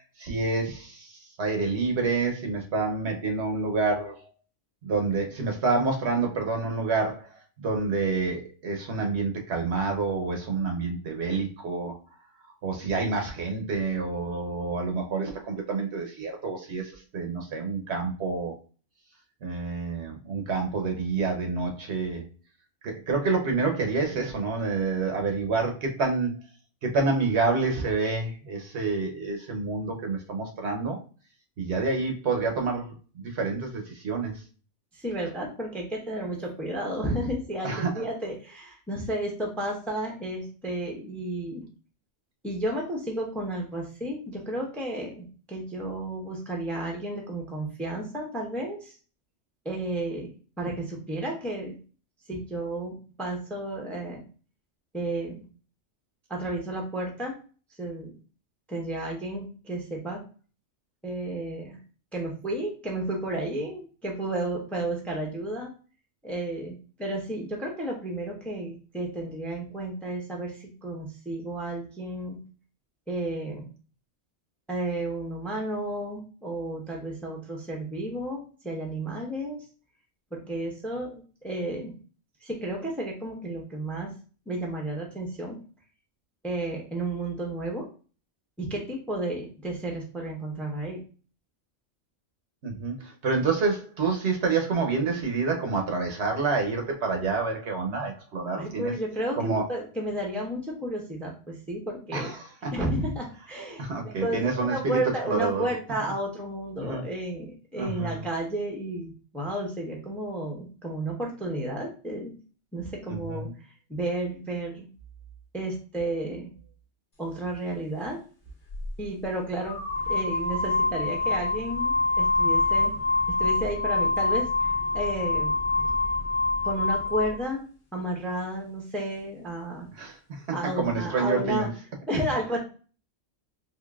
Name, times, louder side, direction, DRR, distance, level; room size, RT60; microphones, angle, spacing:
voice 1, 0.2-1.1 1.4-4.2 4.8-7.3 7.6-11.9 12.6-18.5 19.4-22.3 22.8-26.3 26.8-31.0 31.6-34.3 37.6-38.0 92.6-98.9 99.4-99.6 102.1-102.7 103.8-105.0 105.3-105.7 106.8-107.0 107.8-108.2 113.1-113.5 130.0-130.1 130.8-131.7, right 4 dB, 70° right, 2 dB, 1.0 m, -28 dB
voice 2, 34.9-41.6 42.4-48.9 49.6-50.3 50.6-51.8 52.3-54.2 54.9-55.4 56.3-57.4 57.8-58.1 58.7-60.2 61.0-61.8 62.1-65.7 66.2-72.4 73.1-73.7 74.7-79.6 80.3-81.9 82.4-84.1 84.5-85.6 86.4-87.9 88.6-91.0 98.6-102.3 102.7-112.4 112.7-113.5 113.9-114.9 115.5-116.5 117.2-118.2 119.0-119.8 120.1-122.9 123.3-125.6 126.6-127.6 127.9-129.9 130.5-131.7 132.1-132.6, right 1 dB, ahead, 0 dB, 0.6 m, -32 dB
sound 1, 118.7-118.9 119.7-127.4, left 3 dB, 50° left, 1.0 m, -25 dB
3.8 x 2.9 x 2.3 m, 0.37 s
omnidirectional pair, 1.2 m